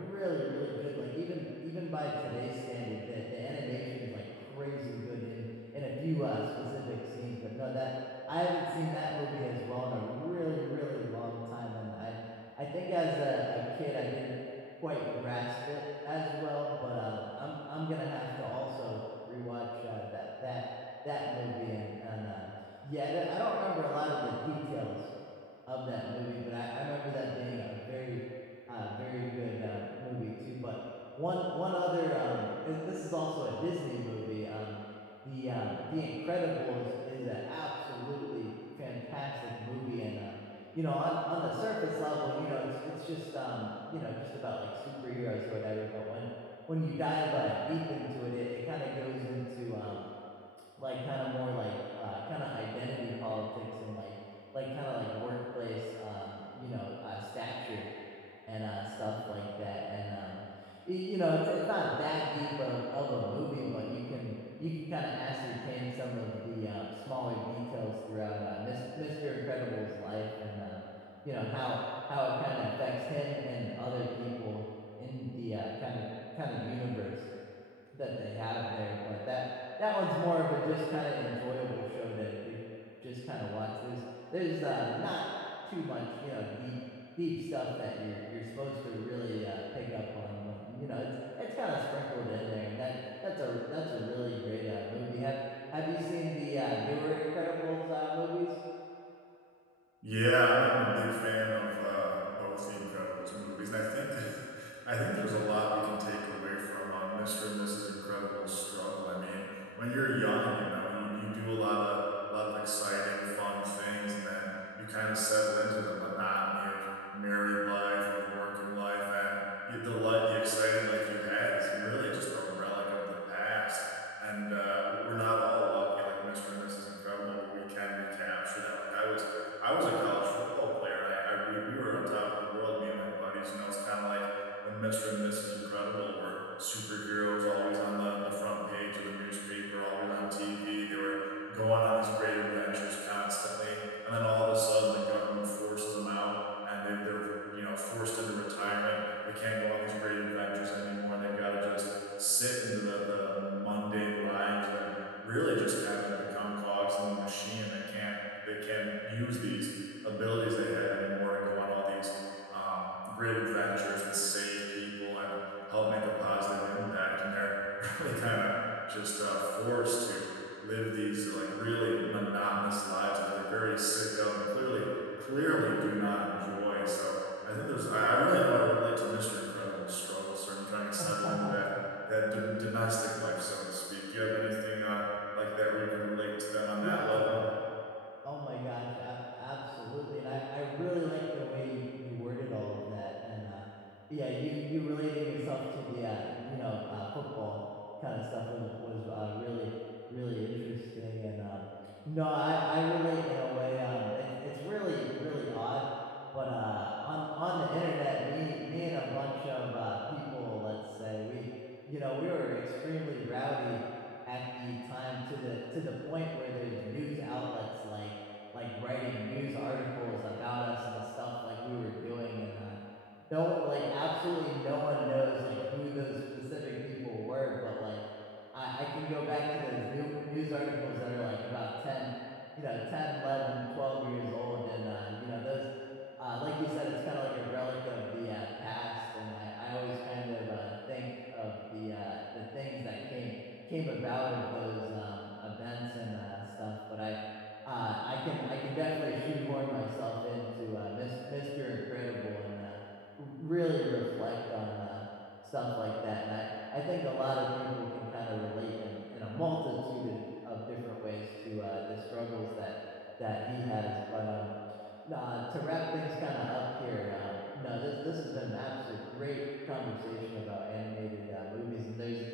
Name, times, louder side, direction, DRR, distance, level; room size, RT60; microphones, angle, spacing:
voice 1, 0.0-5.5 5.7-7.9 8.3-12.1 12.6-14.3 14.8-19.0 19.3-20.6 21.0-22.5 22.8-25.1 25.7-28.2 28.7-30.8 31.2-34.7 35.2-38.5 38.8-40.4 40.7-46.3 46.7-50.0 50.8-54.1 54.5-57.9 58.5-64.3 64.6-70.8 71.2-71.8 72.1-74.6 75.0-76.0 76.3-77.2 77.9-79.4 79.8-82.6 83.0-84.0 84.3-85.2 85.6-86.8 87.2-91.1 91.4-93.0 93.2-95.4 95.7-98.6 181.0-181.7 186.8-187.5 188.2-193.6 194.1-197.6 198.0-199.7 200.1-201.7 202.0-205.9 206.3-211.4 211.9-213.8 214.2-218.1 218.5-222.8 223.3-228.0 228.5-232.1 232.6-235.6 236.2-243.3 243.7-247.2 247.6-252.8 253.2-255.0 255.5-256.5 256.7-262.8 263.2-264.5 265.0-272.2, equal, 10° right, -8 dB, 1.5 m, -36 dB
voice 2, 100.0-109.5 109.8-112.0 112.3-116.9 117.1-119.4 119.7-123.8 124.2-129.3 129.6-134.3 134.6-146.4 146.6-149.0 149.3-151.9 152.2-154.9 155.2-158.2 158.4-159.7 160.0-162.1 162.5-165.4 165.7-168.6 168.9-170.3 170.6-174.9 175.2-181.7 182.1-185.1 185.3-187.4, right 1 dB, 70° right, -5 dB, 2.6 m, -33 dB
11.5 x 6.3 x 8.8 m, 2.9 s
head